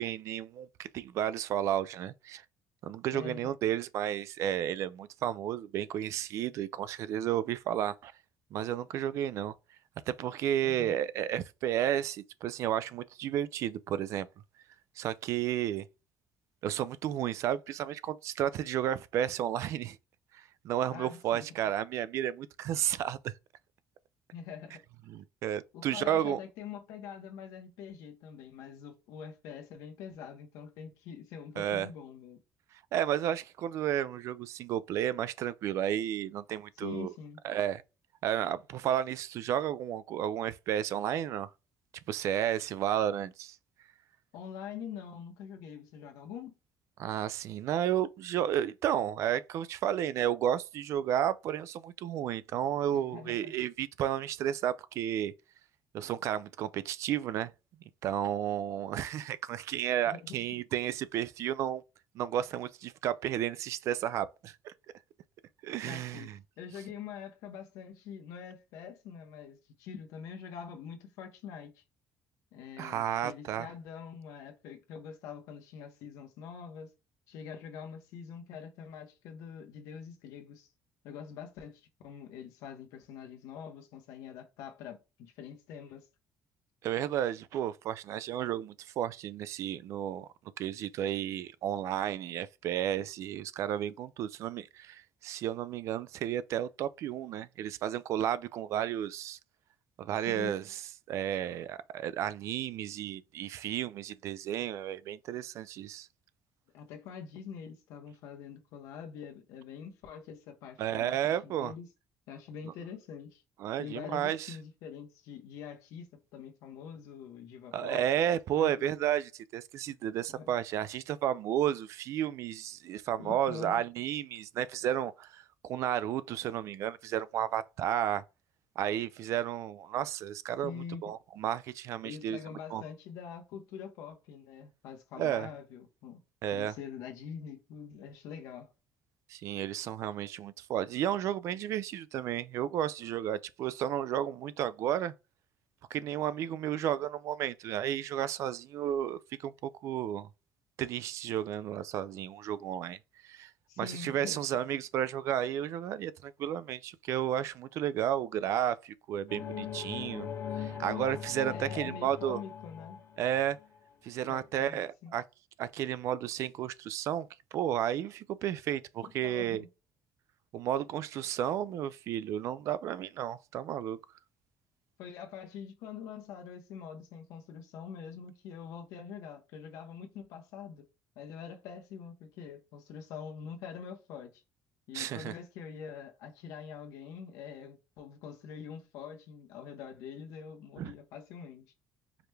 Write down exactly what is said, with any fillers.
joguei nenhum, porque tem vários Fallout, né? Eu nunca joguei nenhum Uhum. deles, mas é, ele é muito famoso, bem conhecido e com certeza eu ouvi falar. Mas eu nunca joguei não. Até porque Uhum. é- é F P S, tipo assim, eu acho muito divertido, por exemplo. Só que eu sou muito ruim, sabe? Principalmente quando se trata de jogar F P S online. Não é o meu Ah, forte, sim. cara. A minha mira é muito cansada. É, O tu Fallout joga. até que tem uma pegada mais R P G também, mas o, o F P S é bem pesado, então tem que ser um pouquinho É, bom mesmo. é, mas eu acho que quando é um jogo single player é mais tranquilo. Aí não tem Sim, muito. sim. É. É, por falar nisso, tu joga algum, algum F P S online, não? Tipo C S, Valorant. Online não, nunca joguei. Você joga algum? Ah, sim. Não, eu, jo- eu- então, é que eu te falei, né? Eu gosto de jogar, porém eu sou muito ruim. Então eu e- evito pra não me estressar, porque eu sou um cara muito competitivo, né? Então, quem é, quem tem esse perfil não, não gosta muito de ficar perdendo e se estressa rápido. Assim, eu joguei uma época bastante, não é F P S, né, mas de tiro também, eu jogava muito Fortnite. É, Ah, fiquei tá. viciadão, uma época que eu gostava quando tinha seasons novas. Cheguei a jogar uma season que era temática do, de deuses gregos. Eu gosto bastante de como eles fazem personagens novos, conseguem adaptar para diferentes temas. É verdade. Pô, Fortnite é um jogo muito forte nesse, no, no quesito aí online, F P S. Os caras vêm com tudo. Se não me, se eu não me engano, seria até o top um, né? Eles fazem um collab com vários, Sim, sim. várias é, animes e, e filmes e desenho. É bem interessante isso. Até com a Disney eles estavam fazendo collab, é, é bem forte essa parte do É, marketing pô. deles. Eu acho bem interessante. É Tem várias demais. skins diferentes de, de artista também famoso, diva pop, É, essas pô, é coisas. verdade. Tinha até esquecido dessa parte. Artista famoso, filmes famosos, Então, animes, né? Fizeram com Naruto, se eu não me engano, fizeram com Avatar. Aí fizeram. Nossa, esse cara é muito sim, bom. O marketing realmente eles deles é pegam muito bom. bastante da cultura pop, né? Faz com a É, Marvel, com é. princesa da Disney, tudo. Acho legal. Sim, eles são realmente muito fodas. E é um jogo bem divertido também. Eu gosto de jogar. Tipo, eu só não jogo muito agora, porque nenhum amigo meu joga no momento. Aí jogar sozinho fica um pouco triste jogando lá sozinho, um jogo online. Mas se Sim, tivesse uns amigos pra jogar aí, eu jogaria tranquilamente, porque eu acho muito legal o gráfico, é bem bonitinho. Agora fizeram até é, é aquele bem modo, cômico, né? é, fizeram Pa- até Parece. a- aquele modo sem construção, que pô, aí ficou perfeito, porque Então, o modo construção, meu filho, não dá pra mim não, tá maluco? foi a partir de quando lançaram esse modo sem construção mesmo que eu voltei a jogar, porque eu jogava muito no passado, mas eu era péssimo porque construção nunca era meu forte. E toda vez que eu ia atirar em alguém, é, o povo construía um forte em- ao redor deles, eu morria facilmente.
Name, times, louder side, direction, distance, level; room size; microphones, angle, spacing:
voice 1, 0.0-2.4 2.8-8.1 8.5-9.5 10.1-14.3 15.0-15.8 16.6-20.0 20.3-23.3 25.1-26.4 31.6-31.9 32.9-37.1 37.4-37.8 38.2-41.5 42.1-43.6 47.0-55.3 55.9-57.5 58.0-61.8 62.2-64.7 65.6-66.4 72.8-73.7 86.8-90.3 90.6-99.4 100.0-100.8 101.1-106.1 110.8-111.7 113.6-114.5 117.7-128.2 128.8-132.4 132.7-132.8 135.2-135.5 136.4-136.7 139.3-145.1 145.9-150.3 150.8-153.0 153.2-153.5 153.8-160.3 160.6-162.4 163.2-163.6 164.0-165.2 165.6-167.3 167.5-169.6 170.5-174.0 184.9-185.3 190.8-190.9, right 11 dB, 65° right, 0.3 m, -32 dB
voice 2, 3.1-3.5 10.6-10.9 20.9-21.5 24.3-24.8 25.7-32.4 36.7-37.4 44.3-46.5 52.9-53.6 60.0-60.4 65.9-71.8 72.5-76.9 77.3-80.7 81.0-86.1 100.3-100.5 106.7-111.9 112.3-113.4 113.8-118.1 118.5-118.9 120.3-120.5 123.2-123.8 130.6-131.0 132.0-136.2 136.5-138.7 153.7-154.4 161.5-163.0 164.3-165.1 169.2-169.7 175.0-180.8 181.2-184.4 184.9-191.7, left 7 dB, 90° left, 0.9 m, -45 dB
sound 1, 159.3-163.8, left 9 dB, 60° left, 1.0 m, -40 dB
4.8 x 2.2 x 3.2 m
cardioid pair, 125°, 5 cm